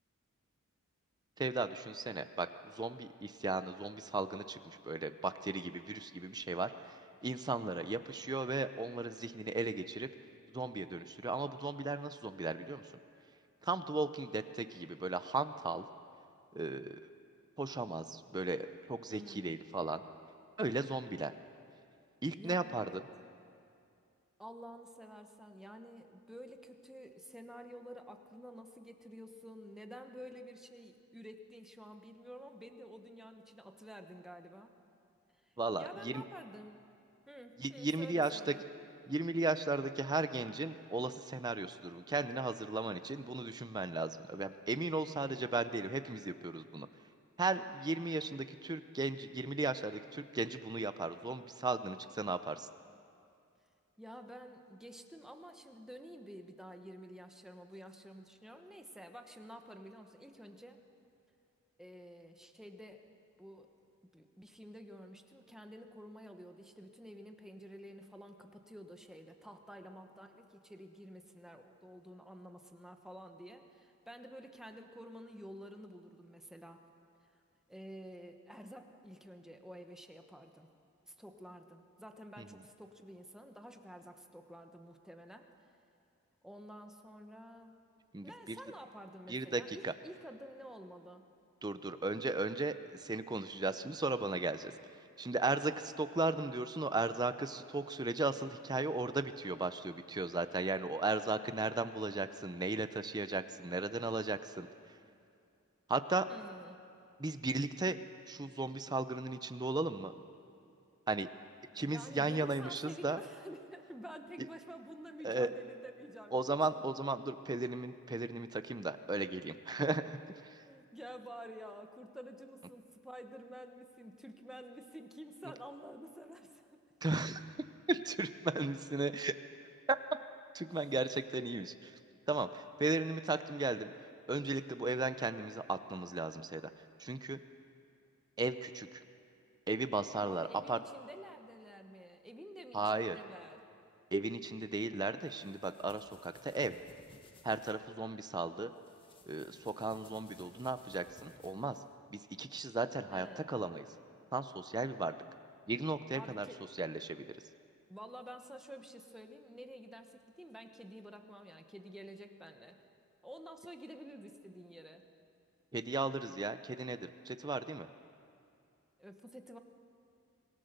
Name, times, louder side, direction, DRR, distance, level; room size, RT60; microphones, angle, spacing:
voice 1, 1.4-10.1 10.5-12.8 13.6-15.8 16.5-17.0 17.6-20.0 20.6-21.3 22.2-23.0 35.6-36.2 37.6-38.5 39.1-46.9 47.4-52.7 82.4-82.5 88.1-88.6 89.3-89.9 91.6-94.7 95.2-104.7 105.9-106.3 107.2-108.0 108.3-110.1 111.1-111.3 111.7-113.2 114.4-114.5 115.2-115.5 116.3-120.6 127.0-127.4 127.9-129.3 129.9-130.0 130.5-132.0 132.3-133.9 134.3-137.4 138.4-139.0 139.7-140.8 142.7-143.2 144.1-146.8 147.4-148.7 149.3-151.8 152.1-153.8 154.3-155.2 155.7-156.5 156.8-157.2 165.7-167.9, right 2 dB, 20° right, 11 dB, 0.6 m, -36 dB
voice 2, 19.1-19.6 22.4-23.0 24.4-34.7 35.4-36.7 37.3-38.6 54.0-60.8 61.8-63.0 63.4-63.7 64.0-76.8 77.7-80.7 81.1-85.5 86.4-87.8 88.2-91.3 106.3-106.8 111.9-116.8 120.6-126.8 140.3-143.6 153.1-153.5 156.1-156.6 157.9-162.8 163.2-165.0 169.0-169.6, equal, ahead, 4 dB, 1.1 m, -51 dB
sound 1, 145.3-147.8 148.8-151.9, left 2 dB, 25° left, 1.4 m, -60 dB
26.0 x 18.0 x 6.7 m, 2.5 s
head